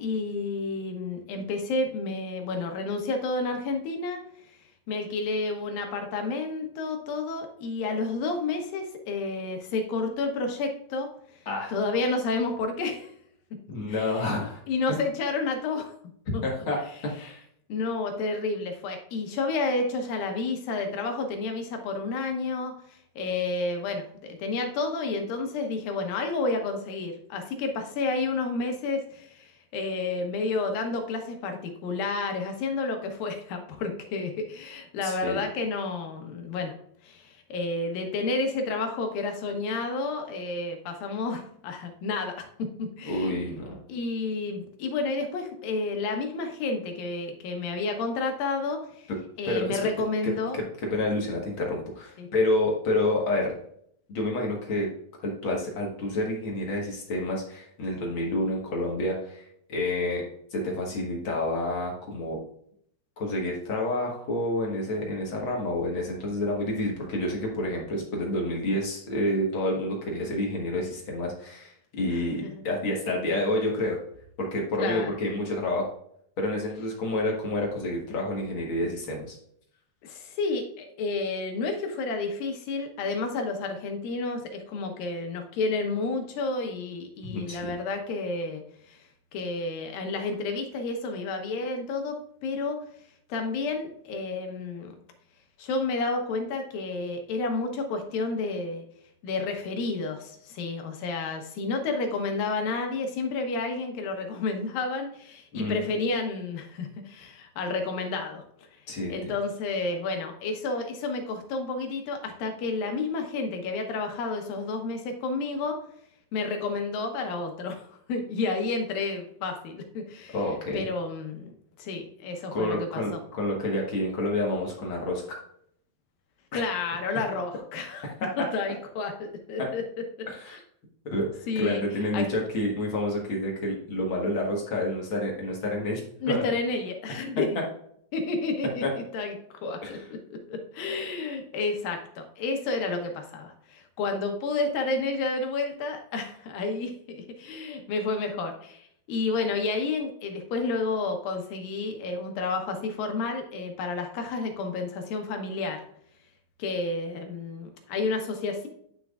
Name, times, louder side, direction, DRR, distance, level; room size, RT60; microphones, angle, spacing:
voice 1, 0.0-4.5 4.9-11.1 11.7-13.1 13.9-15.9 16.3-16.4 17.2-17.3 17.7-36.7 37.0-43.3 43.9-49.1 49.4-50.6 52.2-52.3 72.1-72.6 74.8-75.1 80.0-92.8 93.3-95.0 95.6-98.8 99.2-108.4 109.1-115.8 116.3-120.4 120.7-123.2 126.5-128.1 128.4-129.8 130.2-130.3 131.5-132.3 136.2-137.6 138.1-139.3 139.6-155.8 156.6-158.7, left 3 dB, 75° left, 4 dB, 2.8 m, -30 dB
voice 2, 13.7-14.6 16.4-17.4 35.0-35.4 43.0-43.8 49.4-49.8 50.2-53.5 54.1-54.9 55.2-60.2 60.5-62.4 63.2-74.0 74.4-75.9 76.4-79.4 87.2-87.7 105.5-105.8 108.9-109.3 120.3-120.8 122.5-125.4 126.5-126.7 128.0-128.1 130.3-130.6 131.0-136.0 136.3-136.4 138.8-138.9 139.8-140.1, left 1 dB, 50° left, -1 dB, 1.6 m, -29 dB
10.0 x 5.9 x 2.4 m, 0.67 s
omnidirectional pair, 4.1 m